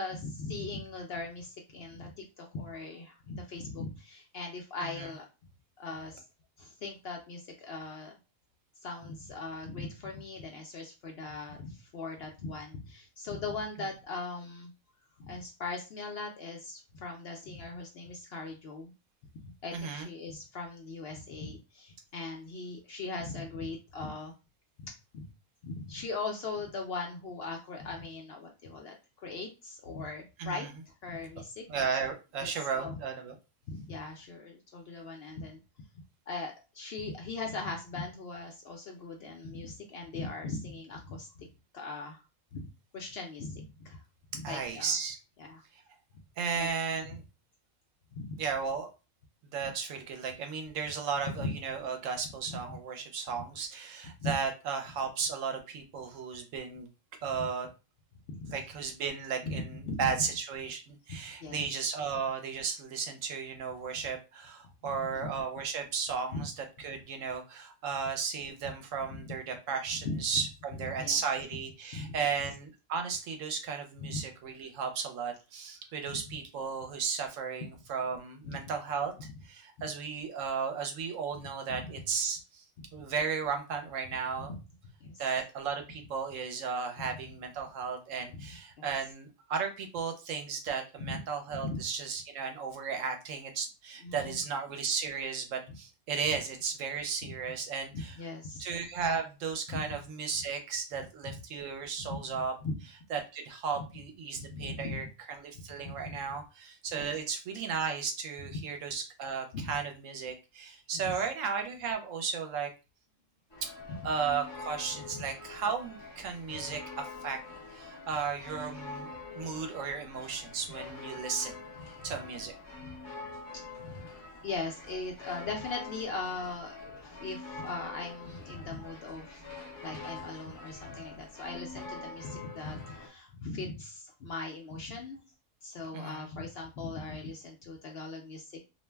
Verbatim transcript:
uh, seeing their music in the TikTok or the Facebook, and if Mm-hmm. I'll uh, s- think that music uh, sounds uh, great for me, then I search for the for that one. So the one that um inspires me a lot is from the singer whose name is Carrie Job. I think Mm-hmm. she is from the U S A, and he she has a great uh she also the one who uh, cre- I mean uh, what do you call that, creates or write Mm-hmm. her music. Yeah, I, uh, she It's wrote uh, uh, the book. yeah, sure, it's also the one. And then uh, she he has a husband who is also good in music, and they are singing acoustic uh, Christian music, like uh, Nice. yeah, like And yeah, well, that's really good. Like, I mean, there's a lot of uh, you know uh, gospel song or worship songs that uh, helps a lot of people who's been uh like who's been like in bad situation. They just yes, uh they just listen to you know worship or uh, mm-hmm. worship songs that could you know uh, save them from their depressions, from their Yes, anxiety. And honestly, those kind of music really helps a lot with those people who's suffering from mental health, as we uh, as we all know that it's very rampant right now, that yes, a lot of people is uh, having mental health. and yes, and other people thinks that a mental health is just you know an overreacting, it's that it's mm-hmm. not really serious, but it is, it's very serious. And Yes, to have those kind of musics that lift your souls up, that could help you ease the pain that you're currently feeling right now. So yes, it's really nice to hear those uh, kind of music. So yes. right now I do have also like uh questions like how m- can music affect uh your m- mood or your emotions when you listen to music? Yes, it uh, definitely uh if uh, I'm in the mood of like I'm alone or something like that, so I listen to the music that fits my emotion. So uh, Mm-hmm. for example, I listen to Tagalog music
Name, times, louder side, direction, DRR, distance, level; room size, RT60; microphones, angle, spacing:
voice 1, 0.0-5.2 5.8-6.2 6.6-8.2 8.8-14.7 15.2-18.9 19.3-24.3 24.8-25.3 25.6-31.6 32.4-33.0 33.7-35.6 36.3-41.5 41.7-42.2 42.5-42.7 42.9-44.0 44.3-44.9 45.4-45.6 46.5-46.7 47.0-47.2 48.1-48.4 51.3-51.6 52.2-52.8 54.2-54.4 57.3-57.5 58.3-58.6 59.4-60.2 61.1-61.6 64.8-65.3 66.3-66.5 69.1-69.4 70.0-70.2 70.9-71.2 71.9-72.5 74.0-74.2 76.1-76.4 78.4-78.6 79.8-79.9 81.4-81.9 82.8-82.9 84.4-84.6 85.0-85.2 87.1-87.2 88.3-88.5 88.8-88.9 91.0-91.2 91.5-91.8 94.0-94.4 95.7-95.8 96.2-96.4 97.2-97.3 97.9-98.7 99.7-100.0 101.2-101.4 102.0-102.8 103.7-103.8 104.4-105.1 105.5-106.2 106.9-107.2 108.5-108.6 109.5-109.8 110.9-111.2 113.9-114.0 115.0-115.2 116.5-116.8 121.8-122.2 122.8-122.9 123.5-124.1 124.4-129.4 129.8-135.2 135.6-138.6, left 3 dB, 65° left, 1 dB, 0.6 m, -40 dB
voice 2, 19.7-20.1 30.4-30.7 31.7-33.3 44.4-45.2 46.4-47.2 48.4-48.9 49.5-56.9 57.2-57.7 58.5-79.1 79.5-82.6 82.9-84.5 85.2-98.2 98.6-102.5 103.1-105.1 105.4-112.7 114.0-117.4 117.7-119.1 119.4-121.6 122.0-122.5 135.9-136.3, right 6 dB, 75° right, 5 dB, 1.0 m, -35 dB
sound 1, 113.5-133.1, left 3 dB, 20° left, 0.9 m, -45 dB
2.4 x 2.1 x 3.2 m, 0.29 s
omnidirectional pair, 1.4 m